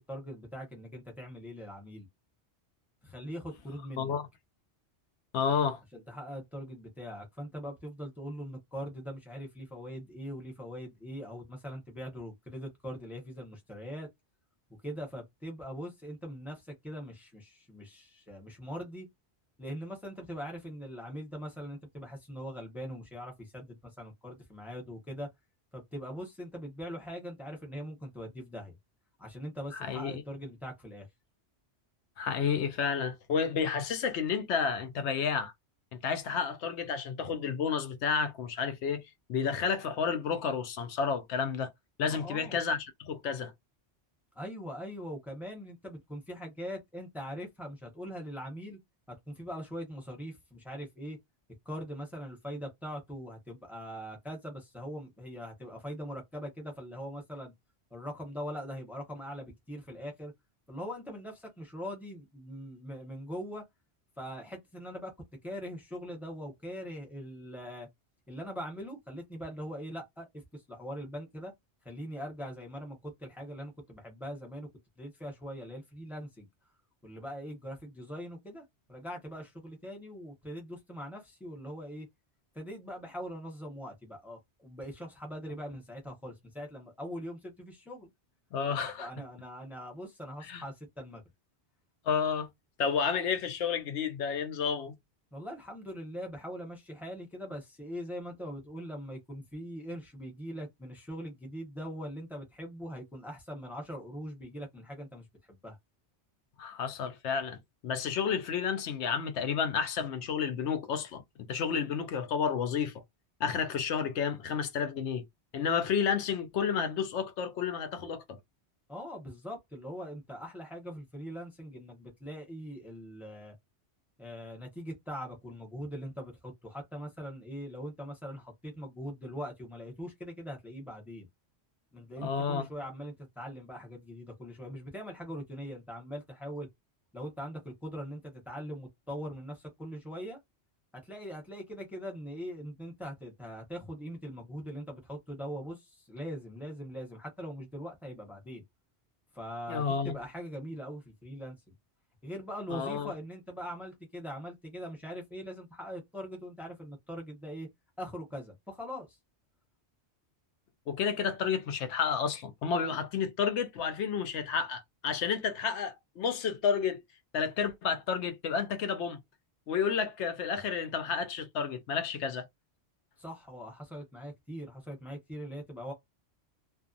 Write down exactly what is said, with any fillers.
التارجت بتاعك انك انت تعمل ايه للعميل، تخليه ياخد قروض منك اه اه عشان تحقق التارجت بتاعك. فانت بقى بتفضل تقول له ان الكارد ده مش عارف ليه فوائد ايه وليه فوائد ايه، او مثلا تبيع له كريدت كارد اللي هي فيزا المشتريات وكده. فبتبقى بص انت من نفسك كده مش مش مش مش مرضي، لان مثلا انت بتبقى عارف ان العميل ده مثلا انت بتبقى حاسس ان هو غلبان ومش هيعرف يسدد مثلا الكارد في ميعاده وكده. فبتبقى بص انت بتبيع له حاجه انت عارف ان هي ممكن توديه في داهيه، عشان انت بس تحقق حقيقي التارجت بتاعك في الاخر. حقيقي فعلا، وبيحسسك ان انت انت بياع، انت عايز تحقق تارجت عشان تاخد البونص بتاعك ومش عارف ايه، بيدخلك في حوار البروكر والسمسرة والكلام ده، لازم تبيع اه كذا عشان تاخد كذا. ايوه ايوه، وكمان انت بتكون في حاجات انت عارفها مش هتقولها للعميل، هتكون في بقى شويه مصاريف مش عارف ايه. الكارد مثلا الفايده بتاعته هتبقى كذا، بس هو هي هتبقى فايده مركبه كده، فاللي هو مثلا الرقم ده ولا ده هيبقى رقم اعلى بكتير في الاخر. فاللي هو انت من نفسك مش راضي م- من جوه. فحته ان انا بقى كنت كاره الشغل ده وكاره ال- اللي انا بعمله، خلتني بقى اللي هو ايه، لا افكس لحوار البنك ده، خليني ارجع زي ما انا ما كنت الحاجه اللي انا كنت بحبها زمان وكنت ابتديت فيها شويه اللي هي الفريلانسنج واللي بقى ايه الجرافيك ديزاين وكده. رجعت بقى الشغل تاني وابتديت دوست مع نفسي، واللي هو ايه ابتديت بقى بحاول انظم وقتي بقى. اه وبقيت اصحى بدري بقى من ساعتها خالص، من ساعه لما اول يوم سبت في الشغل. اه انا انا انا بص انا هصحى ستة المغرب. اه طب وعامل ايه في الشغل الجديد ده؟ ايه نظامه؟ والله الحمد لله بحاول امشي حالي كده، بس ايه زي ما انت ما بتقول لما يكون في قرش بيجي لك من الشغل الجديد ده هو اللي انت بتحبه، هيكون احسن من عشر قروش بيجي لك من حاجة انت مش بتحبها. حصل فعلا، بس شغل الفريلانسنج يا عم تقريبا احسن من شغل البنوك اصلا. انت شغل البنوك يعتبر وظيفة، اخرك في الشهر كام؟ خمس تلاف جنيه. انما فريلانسنج كل ما هتدوس اكتر كل ما هتاخد اكتر. اه بالظبط، اللي هو انت احلى حاجة في الفريلانسنج انك بتلاقي ال- آه، نتيجة تعبك والمجهود اللي انت بتحطه. حتى مثلا ايه لو انت مثلا حطيت مجهود دلوقتي وما لقيتوش، كده كده هتلاقيه بعدين. من ده انت كل اه شويه عمال انت تتعلم بقى حاجات جديده، كل شويه مش بتعمل حاجه روتينيه، انت عمال تحاول. لو انت عندك القدره ان انت تتعلم وتطور من نفسك كل شويه، هتلاقي هتلاقي كده كده ان ايه ان انت هت- هتاخد قيمه المجهود اللي انت بتحطه ده. وبص لازم لازم لازم حتى لو مش دلوقتي هيبقى بعدين. فدي اه بتبقى حاجه جميله قوي في الفريلانسنج. غير بقى الوظيفه اه ان انت بقى عملت كده عملت كده مش عارف ايه، لازم تحقق التارجت وانت عارف ان التارجت ده ايه اخره كذا فخلاص. وكده كده التارجت مش هيتحقق اصلا، هما بيبقوا حاطين التارجت وعارفين انه مش هيتحقق، عشان انت تحقق نص التارجت، تلات ارباع التارجت، تبقى انت كده بوم، ويقول لك في الاخر انت ما حققتش التارجت، مالكش كذا. صح، حصلت معايا كتير حصلت معايا كتير اللي هي تبقى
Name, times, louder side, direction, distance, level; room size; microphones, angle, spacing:
voice 1, 0.1-2.1 3.0-4.1 5.9-14.1 14.8-19.1 19.6-25.3 25.7-28.7 29.2-31.1 42.1-42.6 44.3-48.8 49.3-51.2 51.7-57.5 57.9-60.3 60.7-63.6 64.2-65.1 65.4-67.9 68.3-71.5 71.8-74.7 75.0-76.5 77.0-82.1 82.5-88.1 89.0-91.2 95.3-105.8 118.9-123.5 124.2-131.3 131.9-136.7 137.1-140.4 140.9-148.6 149.3-151.6 152.2-157.7 158.0-159.2 173.2-175.9, equal, ahead, 0.6 m, -42 dB
voice 2, 5.3-5.8 29.7-30.2 32.2-35.5 36.0-39.0 39.3-41.7 42.0-43.5 88.5-89.1 90.5-90.6 92.1-92.5 92.8-95.0 106.6-107.6 107.8-111.2 111.5-112.9 113.4-115.2 115.5-118.4 132.2-132.7 149.7-150.2 152.7-153.1 160.9-167.0 167.3-169.2 169.7-172.5, left 6 dB, 85° left, 0.9 m, -31 dB
2.4 x 2.4 x 2.5 m
omnidirectional pair, 1.1 m